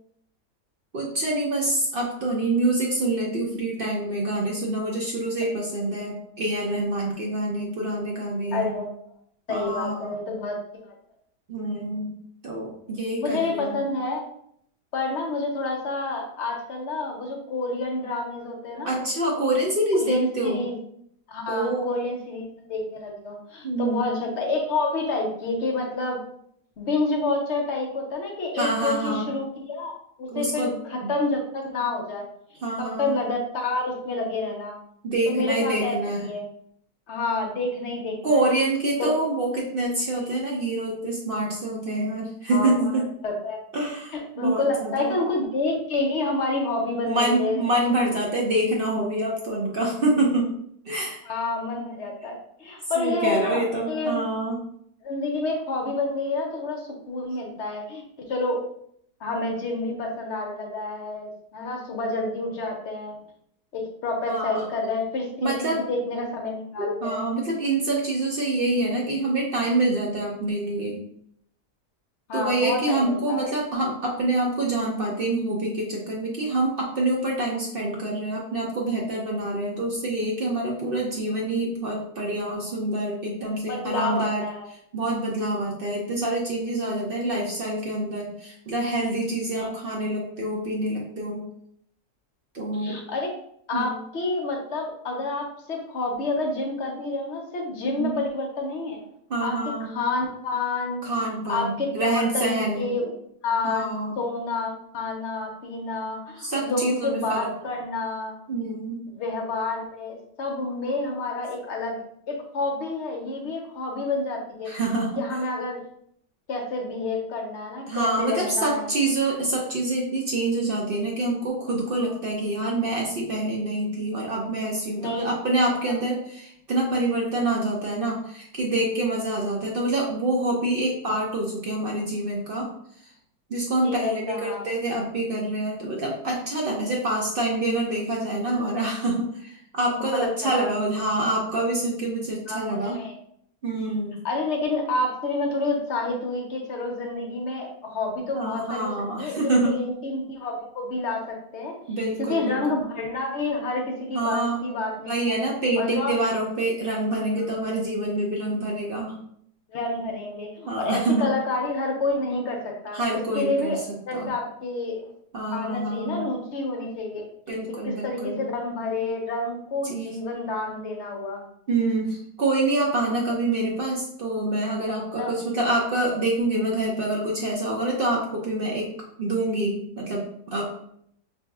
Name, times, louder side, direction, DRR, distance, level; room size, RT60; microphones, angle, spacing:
voice 1, 0.9-8.7 9.5-10.2 11.5-12.1 12.4-13.8 18.7-20.6 21.5-22.1 23.6-24.1 28.5-29.4 30.3-30.7 31.0-31.1 32.6-33.2 35.0-36.3 38.2-43.1 43.7-45.2 47.0-50.5 50.9-51.2 53.0-54.6 64.3-64.7 65.4-65.8 66.8-71.0 72.3-84.4 84.9-91.4 92.5-93.0 93.7-93.9 98.0-98.2 99.3-99.9 101.0-103.0 103.6-104.2 106.4-107.5 108.5-109.0 114.7-115.2 117.9-132.7 133.5-143.0 143.6-144.2 148.3-149.8 151.9-152.8 154.1-154.7 155.1-159.2 160.7-161.4 162.9-163.8 164.1-164.3 165.3-166.3 167.5-168.4 169.8-170.2 171.7-178.9 179.2-180.7, right 2 dB, 70° right, -2 dB, 0.5 m, -26 dB
voice 2, 8.5-8.8 9.5-10.6 13.2-14.2 14.9-18.9 19.9-20.8 21.3-22.4 22.7-26.2 26.8-32.3 32.8-34.8 35.3-36.0 36.3-36.4 37.1-38.4 39.0-39.1 42.5-42.7 43.2-43.6 44.4-47.6 51.2-54.2 55.0-58.0 58.3-58.6 59.2-63.1 63.7-67.2 72.3-73.4 83.6-84.6 89.5-89.7 92.8-93.3 93.7-99.0 99.4-101.0 101.5-103.1 103.4-103.9 104.2-108.4 109.1-112.0 112.3-114.7 115.2-115.8 116.5-119.0 125.0-125.3 125.9-126.0 133.8-134.7 139.9-140.3 140.5-140.7 142.5-143.1 144.2-148.9 149.2-151.8 152.2-155.1 155.8-156.1 159.7-163.0 163.3-163.8 164.1-165.1 165.5-167.2 167.8-171.5 175.2-175.3, left 2 dB, 55° left, 1 dB, 0.8 m, -28 dB
5.8 x 2.6 x 2.3 m, 0.68 s
omnidirectional pair, 1.8 m